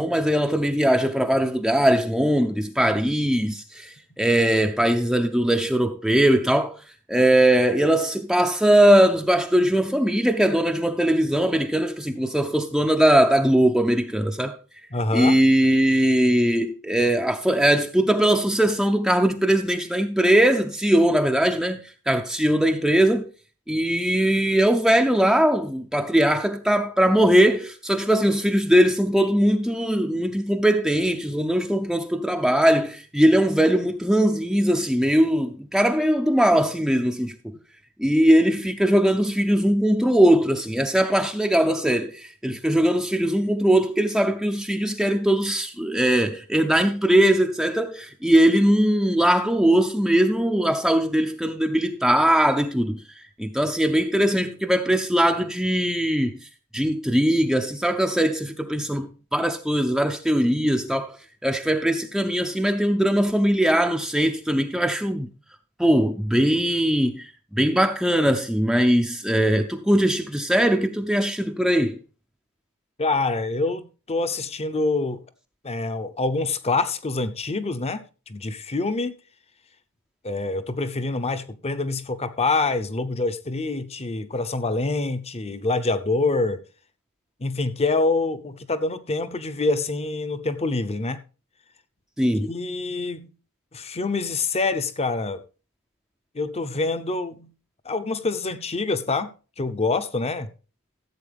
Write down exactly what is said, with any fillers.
mas aí ela também viaja para vários lugares, Londres, Paris, é, países ali do leste europeu e tal. É, e ela se passa nos bastidores de uma família que é dona de uma televisão americana, tipo assim, como se ela fosse dona da, da Globo americana, sabe? Uhum. E é, a, é a disputa pela sucessão do cargo de presidente da empresa, de C E O, na verdade, né? Cargo de C E O da empresa. E é o velho lá, o patriarca, que tá pra morrer. Só que, tipo assim, os filhos dele são todos muito, muito incompetentes ou não estão prontos pro trabalho. E ele é um velho muito ranzinza, assim, meio... Um cara meio do mal, assim mesmo, assim, tipo... E ele fica jogando os filhos um contra o outro, assim. Essa é a parte legal da série. Ele fica jogando os filhos um contra o outro porque ele sabe que os filhos querem todos é, herdar a empresa, etcétera. E ele não larga o osso mesmo, a saúde dele ficando debilitada e tudo. Então, assim, é bem interessante porque vai para esse lado de, de intriga, assim. Sabe aquela série que você fica pensando várias coisas, várias teorias e tal? Eu acho que vai para esse caminho, assim, mas tem um drama familiar no centro também que eu acho, pô, bem... Bem bacana, assim, mas é, tu curte esse tipo de série? O que tu tem assistido por aí? Cara, eu tô assistindo é, alguns clássicos antigos, né? Tipo de filme. É, eu tô preferindo mais, tipo, Prenda-me se for capaz, Lobo de Wall Street, Coração Valente, Gladiador. Enfim, que é o, o que tá dando tempo de ver, assim, no tempo livre, né? Sim. E filmes e séries, cara... Eu tô vendo algumas coisas antigas, tá? Que eu gosto, né?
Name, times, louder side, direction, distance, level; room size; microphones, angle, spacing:
voice 1, 0.0-6.8 7.1-14.6 15.1-23.3 23.7-37.5 38.0-53.0 53.4-56.3 56.7-61.1 61.4-65.3 65.8-72.0 92.2-92.5, right 1 dB, ahead, 0.5 m, -20 dB
voice 2, 14.9-15.4 73.0-75.2 75.6-79.2 80.2-86.6 87.4-91.2 92.4-93.3 93.7-95.4 96.3-97.5 97.8-99.3 99.6-100.5, left 3 dB, 30° left, 0.8 m, -26 dB
14.5 x 8.0 x 3.4 m
head